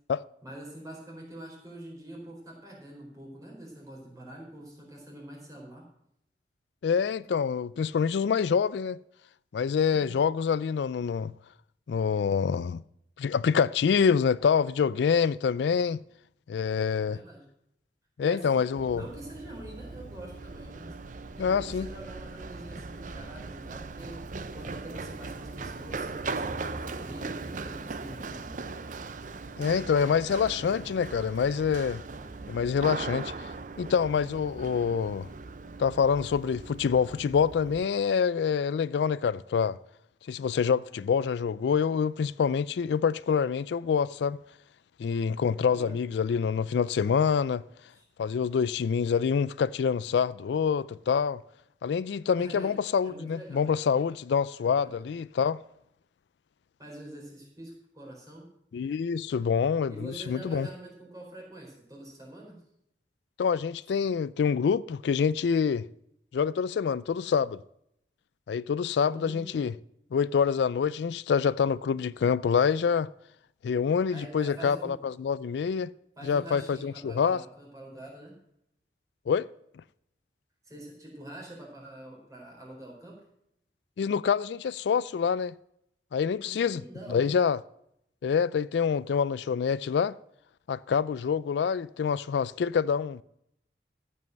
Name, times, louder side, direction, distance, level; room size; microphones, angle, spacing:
voice 1, 0.4-5.8 9.8-10.2 17.0-17.5 18.2-18.6 18.9-24.2 24.5-28.7 45.6-45.9 47.9-48.0 52.4-52.7 53.0-53.7 54.6-55.0 56.8-58.5 59.9-62.6 69.1-69.6 74.1-74.9 76.2-78.3 80.6-83.1 86.5-87.3, right 1 dB, 20° right, 4.2 m, -45 dB
voice 2, 6.8-9.0 9.5-11.3 11.9-12.8 13.2-16.0 16.5-17.2 18.2-19.0 21.4-21.9 29.6-32.0 32.5-33.5 33.8-35.3 35.8-39.8 40.3-44.4 45.0-47.6 48.2-51.4 51.8-55.6 58.7-60.7 63.4-65.9 66.3-67.6 68.5-69.8 70.1-73.1 73.6-75.9 76.2-77.4 79.3-79.5 84.0-85.5 86.1-86.8 87.1-87.6 88.2-90.1 90.7-93.2, left 6 dB, 75° left, 0.3 m, -26 dB
Run, 18.8-37.8, right 3 dB, 45° right, 0.6 m, -39 dB
14.5 x 5.5 x 7.7 m
head